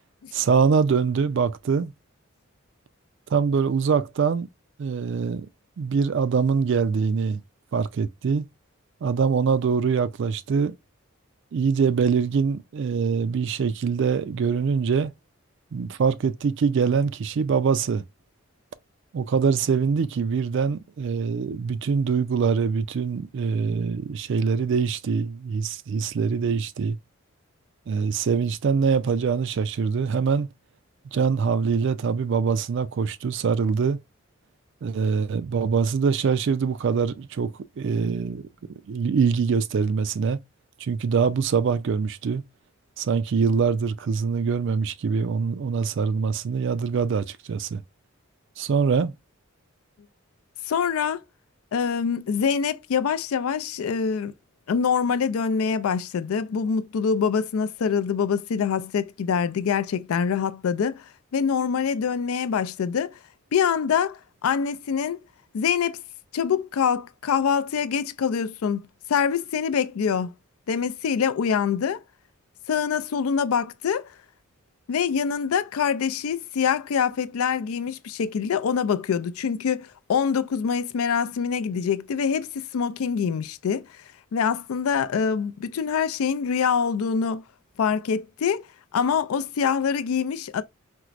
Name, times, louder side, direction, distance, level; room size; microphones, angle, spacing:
voice 1, 0.3-1.9 3.3-4.5 4.8-5.5 5.8-7.4 7.7-8.5 9.0-10.7 11.5-15.1 15.7-18.0 19.1-27.0 27.9-30.5 31.0-34.0 34.8-37.5 37.8-40.4 40.8-42.4 43.0-47.8 48.6-49.1, right 5 dB, 60° right, 0.4 m, -24 dB
voice 2, 50.7-51.2 51.7-54.3 54.7-61.0 61.3-63.2 63.5-65.2 65.5-66.0 66.3-68.8 69.1-70.3 70.7-72.0 72.7-74.1 74.9-83.9 84.3-87.4 87.8-88.6 88.9-90.6, left 6 dB, 85° left, 0.4 m, -25 dB
4.4 x 2.0 x 2.4 m
head